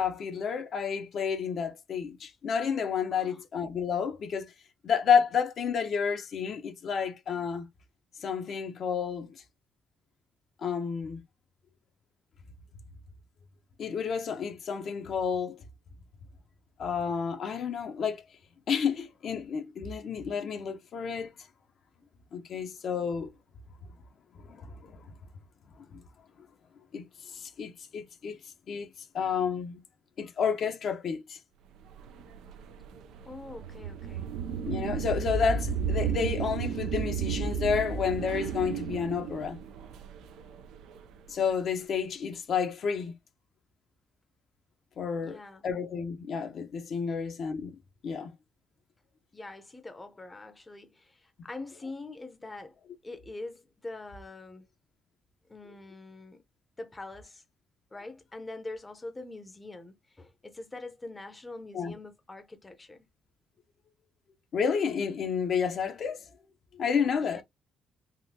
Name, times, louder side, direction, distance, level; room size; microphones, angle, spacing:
voice 1, 0.0-4.5 4.8-7.7 8.2-9.4 10.6-11.2 13.8-15.6 16.8-18.2 18.7-21.3 22.3-23.3 24.4-25.0 25.9-26.0 26.9-28.4 28.7-28.9 29.1-29.8 30.2-31.4 34.7-39.6 41.3-43.1 45.0-45.4 45.6-48.3 61.7-61.9 64.5-66.2 66.7-67.4, left 6 dB, 65° left, 1.0 m, -30 dB
sound 1, 32.0-41.0, right 6 dB, 85° right, 0.6 m, -33 dB
voice 2, 33.2-34.3 45.2-45.7 47.1-47.2 49.3-52.7 53.0-54.7 55.5-56.4 56.8-57.4 57.9-63.1 67.2-67.4, left 2 dB, 20° left, 0.8 m, -44 dB
4.0 x 2.6 x 2.8 m
cardioid pair, 90°, 0 cm